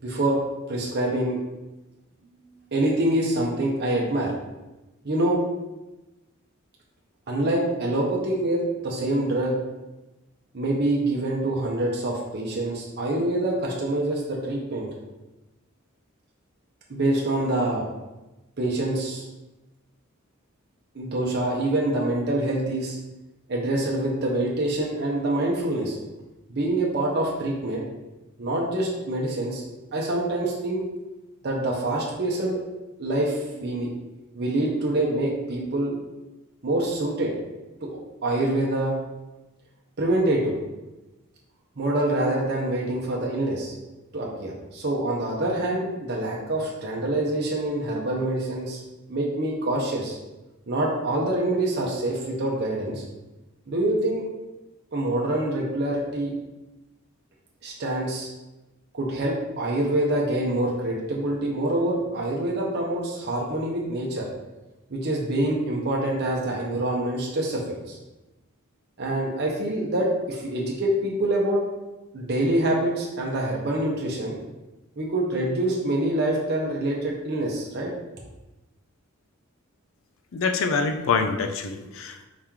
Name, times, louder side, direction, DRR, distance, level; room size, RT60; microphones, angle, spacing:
voice 1, 0.0-0.4 0.7-1.4 2.7-4.3 5.0-5.4 7.3-9.5 10.5-14.9 16.9-17.8 18.6-19.2 20.9-23.0 23.5-26.0 26.5-27.8 28.4-29.6 29.9-30.8 31.4-32.6 33.0-33.9 34.3-36.0 36.6-37.3 37.8-39.0 40.0-40.6 41.8-43.8 44.1-48.8 49.1-50.2 50.7-53.0 53.7-54.2 54.9-56.3 57.6-58.3 58.9-64.3 64.9-68.0 69.0-71.6 72.1-74.4 75.0-77.9, right 1 dB, 50° right, -2 dB, 0.7 m, -25 dB
voice 2, 80.3-82.3, left 4 dB, 65° left, 6 dB, 0.4 m, -25 dB
4.8 x 3.0 x 3.6 m, 1.1 s
head